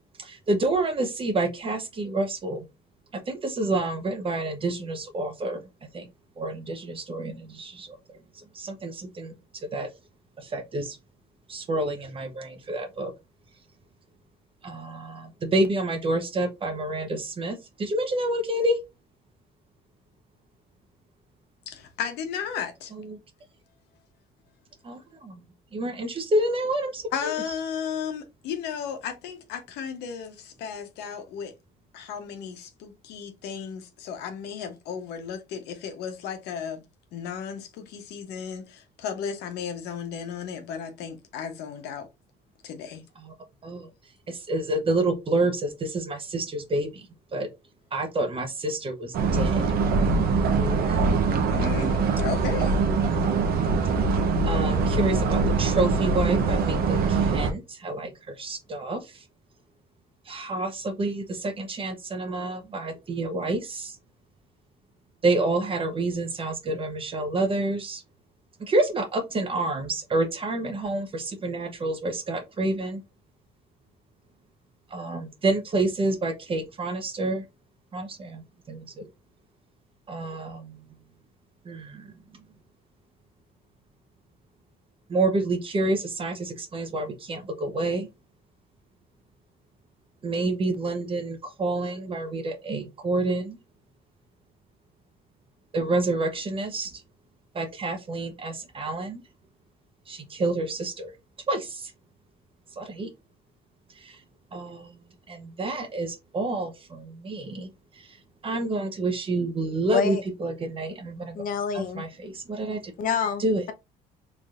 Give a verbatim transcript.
The Door in the Sea by Caskey Russell. I think this is um, written by an indigenous author, I think, or an indigenous story and an indigenous author. So something, something to that effect is swirling in my brain for that book. Uh, The Baby on My Doorstep by Miranda Smith. Did you mention that one, Candy? I did not. Oh, you weren't interested in that one? I'm surprised. Um, you know, I think I kind of spazzed out with how many spooky things, so I may have overlooked it. If it was like a non-spooky season published, I may have zoned in on it, but I think I zoned out today. Oh, oh. It's, it's a, the little blurb says, "This is my sister's baby," but I thought my sister was dead. Okay. Um, curious about The Trophy Wife by Mika Kent. I like her stuff. Possibly The Second Chance Cinema by Thea Weiss. They All Had a Reason sounds good by Michelle Leathers. I'm curious about Upton Arms, a retirement home for supernaturals by Scott Craven. Um, Thin Places by Kay Chronister. Chronister, yeah, I think that's it. Um, hmm. Morbidly Curious, a scientist explains why we can't look away. Maybe London Calling by Rita A. Gordon. The Resurrectionist by Kathleen S. Allen. She killed her sister twice. That's a lot of hate. Um, and that is all for me. I'm going to wish you lovely Wait. people a good night, and I'm going to go Nelly. off my face. What did I do? No. Do it.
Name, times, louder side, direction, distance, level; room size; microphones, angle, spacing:
voice 1, 0.2-2.6 3.4-5.6 5.9-6.0 6.4-8.0 8.5-9.3 9.7-9.9 10.4-11.0 11.5-13.1 14.6-18.8 23.1-23.2 24.8-25.4 25.7-27.0 43.2-43.3 43.6-43.9 44.3-47.1 47.3-47.5 47.9-49.6 50.6-51.2 54.4-59.0 60.3-63.9 65.2-68.0 68.7-73.0 74.9-77.4 77.9-79.1 80.1-80.8 81.7-82.1 85.1-88.1 90.2-93.6 95.7-96.9 97.5-99.2 100.1-101.1 101.5-101.9 102.8-103.1 104.0-104.1 104.5-107.7 108.4-111.4 111.7-112.9 113.4-113.6, right 2 dB, 30° right, 0.9 m, -28 dB
voice 2, 21.7-22.9 27.1-31.5 31.9-36.8 37.1-42.1 42.6-43.0 51.5-52.8, left 7 dB, 85° left, 0.9 m, -34 dB
sound 1, 49.1-57.5, right 4 dB, 65° right, 0.8 m, -23 dB
voice 3, 109.9-110.2 111.3-112.0 113.0-113.7, left 6 dB, 55° left, 0.7 m, -27 dB
4.0 x 3.3 x 2.5 m
cardioid pair, 110°, 17 cm